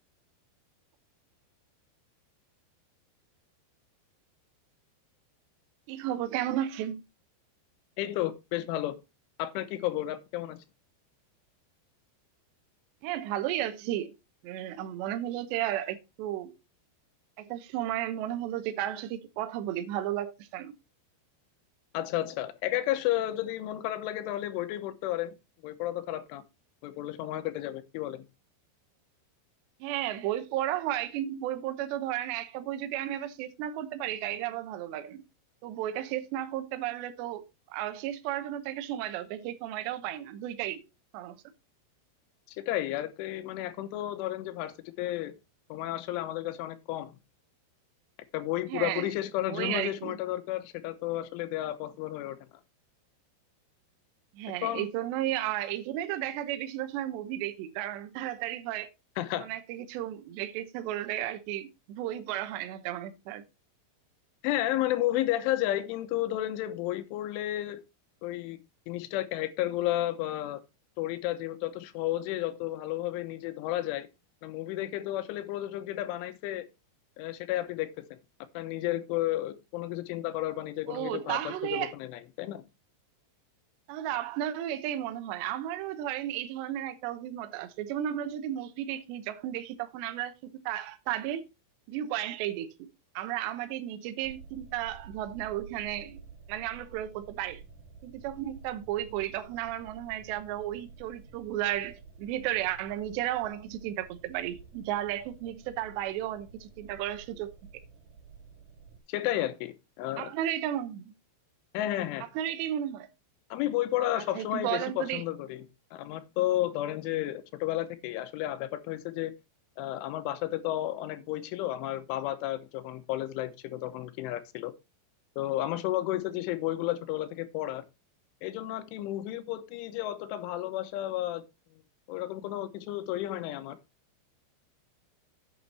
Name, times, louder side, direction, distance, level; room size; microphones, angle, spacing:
voice 1, 5.9-7.0 13.0-14.2 14.4-16.6 17.4-20.7 29.8-35.2 35.6-40.8 41.1-41.4 48.7-49.1 49.5-50.2 54.3-58.9 59.4-63.4 80.9-81.9 83.9-91.5 91.9-96.2 96.5-97.6 98.0-107.5 110.2-111.1 112.2-113.1 114.1-115.2, right 12 dB, 75° right, 2.8 m, -34 dB
voice 2, 8.0-9.0 9.4-10.6 21.9-25.4 25.6-26.4 26.8-28.3 42.5-45.3 45.7-47.1 48.3-52.4 54.6-54.9 59.2-59.5 64.4-67.8 68.2-68.6 68.9-70.6 71.0-74.1 74.4-76.7 77.2-78.2 78.5-82.6 109.1-110.3 111.7-112.3 113.5-115.6 115.9-119.3 119.8-124.7 125.4-127.8 128.4-131.4 132.1-133.8, left 14 dB, 85° left, 3.2 m, -32 dB
sound 1, 94.2-109.0, right 5 dB, 45° right, 3.3 m, -51 dB
8.6 x 8.3 x 4.1 m
omnidirectional pair, 5.6 m